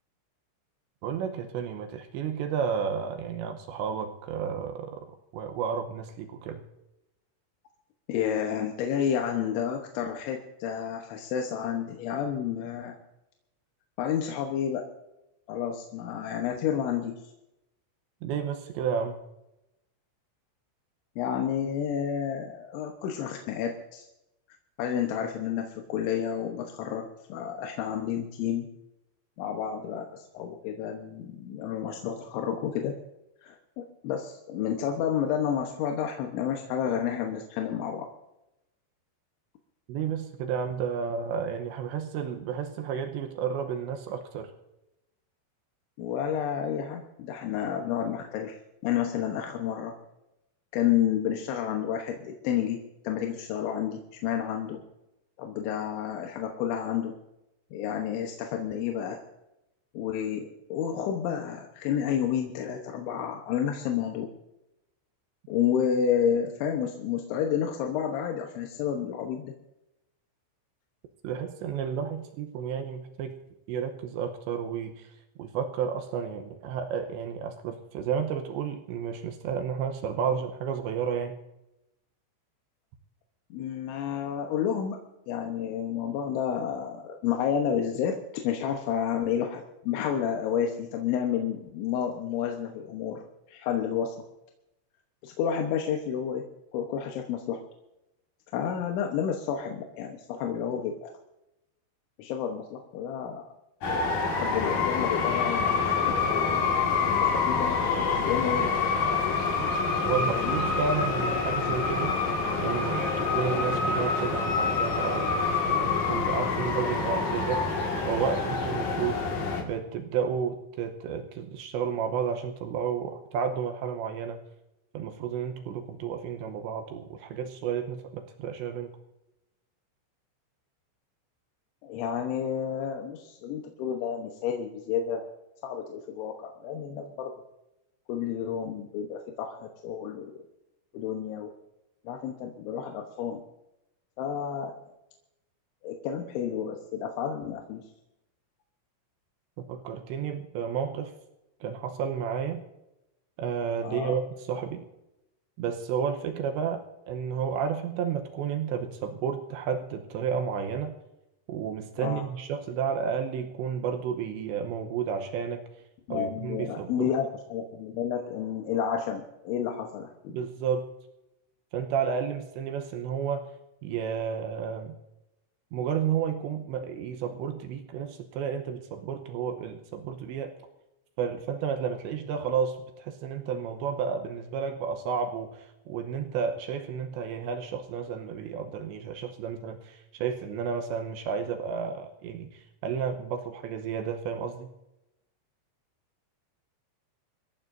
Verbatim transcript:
بقول لك يا توني، ما تحكي لي كده يعني عن صحابك آه، و- وأقرب الناس ليك وكده. يا انت جاي عند اكتر حتة حساسة عندي يا عم. بعدين صحابي ايه بقى؟ خلاص، ما يعني اعتبر ما عنديش. ليه بس كده يا عم؟ يعني آه، كل شوية خناقات. بعدين انت عارف ان انا في الكلية وبتخرج، فاحنا عاملين تيم مع بعض بقى اصحاب وكده، نعمل مشروع تخرج وكده. بس من ساعة بقى ما بدأنا المشروع ده احنا ما بنعملش حاجة غير ان احنا بنتخانق مع بعض. ليه بس كده يا عم ده؟ يعني بحس ال... بحس الحاجات دي بتقرب الناس أكتر. ولا أي حاجة، ده احنا بنقعد نختلف. يعني مثلا آخر مرة كان بنشتغل عند واحد، التاني جه طب ما تيجي تشتغلوا عندي، اشمعنى عنده؟ طب ده الحاجات كلها عنده، يعني استفدنا ايه بقى؟ و- وخد بقى خناقة يومين تلاتة أربعة على نفس الموضوع، وفاهم مس- مستعد نخسر بعض عادي عشان السبب العبيط ده. بس بحس إن الواحد فيكم يعني محتاج يركز أكتر وي... ويفكر أصلا يعني ه... يعني أصل في- زي ما أنت بتقول مش مستاهل إن احنا نخسر بعض عشان حاجة صغيرة يعني. ما أقول لهم بقى يعني الموضوع ده معايا أنا بالذات مش عارف أعمل له حل، بحاول أواسي، طب نعمل مو- موازنة في الأمور، حل الوسط. بس كل واحد بقى شايف اللي هو ايه، كل كل واحد شايف مصلحته. فده ده مش صاحب بقى، يعني الصاحب اللي هو بيبقى بيشغل مصلحته ده، صاحب بيبقى يا اما بيبقى مستفيد يعني، يا اما ايه. هو المفروض فعلا إن حاجة زي كده يعني تكون الناس كلها بتدعم بعضها وعارفين ده بيتعرف ده. فوقت انتوا المفروض تبدأوا ت- ت- تشتغلوا مع بعض عشان تطلعوا تعدوا مرحلة معينة. فالمفروض إن انتوا كلكم تبقوا واقفين جنب بعض والحاجات الصغيرة دي ما ما تفرقش ما بينكم. يعني بص، اللي انت بتقوله ده مثالي بزيادة، صعب تلاقيه في الواقع، لأن الناس برضه كل يوم بيبقى في طحنة شغل ودنيا و... عارف انت بيبقى الواحد قرفان. فالكلام حلو بس الأفعال مفيش. ففكرتني بموقف كان حصل معايا. آه ليا اه. واحد صاحبي. بس هو الفكرة بقى إن هو عارف أنت لما تكون أنت بتسبورت حد بطريقة معينة ومستني إن اه. الشخص ده على الأقل يكون برضو بي موجود عشانك أو يكون دي بيسبورتك. أوحش حاجة، خلي بالك إن العشم إيه اللي حصل احكي لي. بالظبط. فأنت على الأقل مستني بس إن هو ي... مجرد إن هو يكون م- يسبورت بيك بنفس الطريقة اللي أنت بتسبورت هو بتسبورت بيها. ف- فانت ما لما تلاقيش ده خلاص بتحس ان انت الموضوع بقى بالنسبه لك بقى صعب و... وان انت شايف ان انت يعني هل الشخص ده مثلا ما بيقدرنيش، هل الشخص ده مثلا شايف ان انا مثلا مش عايز ابقى يعني هل انا بطلب حاجه زياده، فاهم قصدي؟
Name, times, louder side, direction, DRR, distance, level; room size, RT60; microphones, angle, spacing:
voice 1, 1.0-5.1 5.3-6.6 18.2-19.2 39.9-44.5 71.2-73.3 73.7-75.1 75.4-81.4 110.0-112.2 112.6-117.6 118.0-119.2 119.6-124.4 124.9-128.9 149.6-151.1 151.6-152.6 153.4-154.8 155.6-160.9 161.5-165.6 166.1-167.1 170.3-170.9 171.7-173.5 173.8-175.0 175.7-180.5 181.2-194.7, right 7 dB, 80° right, 5 dB, 2.7 m, -31 dB
voice 2, 8.1-13.0 14.0-14.9 15.5-17.1 21.2-24.1 24.8-28.7 29.4-32.9 33.4-38.1 46.0-49.9 50.7-52.8 53.0-54.8 55.4-57.1 57.7-59.2 59.9-64.3 65.5-69.5 83.5-85.0 85.3-93.2 93.5-94.1 95.2-96.4 96.7-97.6 98.5-101.1 102.2-103.5 104.4-106.6 107.0-108.7 109.8-110.6 131.8-135.3 135.6-137.3 138.1-140.3 140.9-141.5 142.0-143.4 144.2-144.7 145.8-147.8 153.8-154.2 162.0-162.2 166.1-170.4, left 8 dB, 75° left, 2 dB, 3.2 m, -30 dB
sound 1, 103.8-119.6, left 4 dB, 50° left, 2.7 m, -27 dB
25.5 x 14.5 x 2.7 m, 0.91 s
omnidirectional pair, 6.0 m